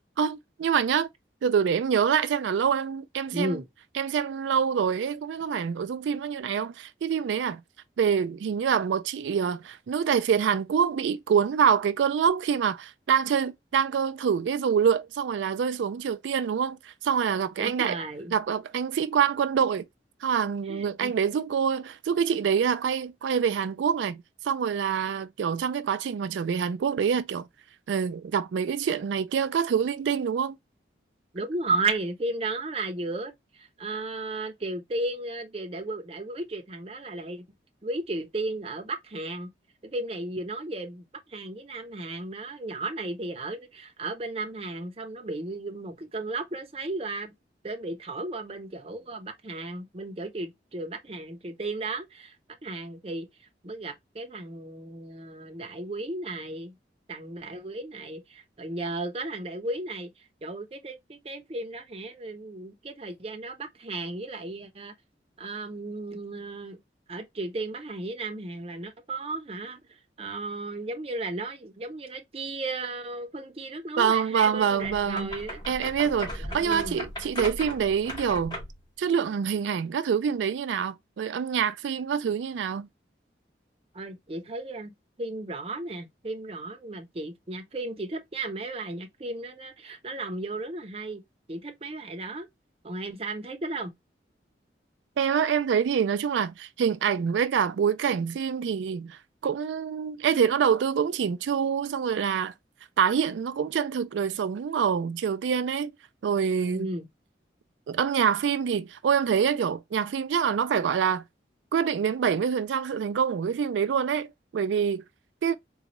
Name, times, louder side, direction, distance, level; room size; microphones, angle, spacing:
voice 1, 0.2-1.1 1.4-3.6 4.0-7.6 8.0-18.0 18.3-19.9 20.2-27.5 27.9-30.6 74.0-75.3 75.7-78.6 79.0-82.9 95.2-102.5 103.0-105.9 106.2-106.9 107.9-111.2 111.7-115.0 115.4-115.6, right 7 dB, 90° right, 0.3 m, -26 dB
voice 2, 3.3-3.6 17.6-18.4 20.7-21.1 31.3-37.5 37.8-39.5 39.8-47.3 47.6-52.4 52.6-53.3 53.6-56.8 57.1-64.9 65.4-66.8 67.1-75.6 76.4-77.0 83.9-84.9 85.2-91.2 91.5-92.5 92.8-93.9 106.7-107.1, right 2 dB, 35° right, 0.6 m, -34 dB
sound 1, 74.7-78.8, equal, 25° left, 1.0 m, -37 dB
3.9 x 2.3 x 2.9 m
head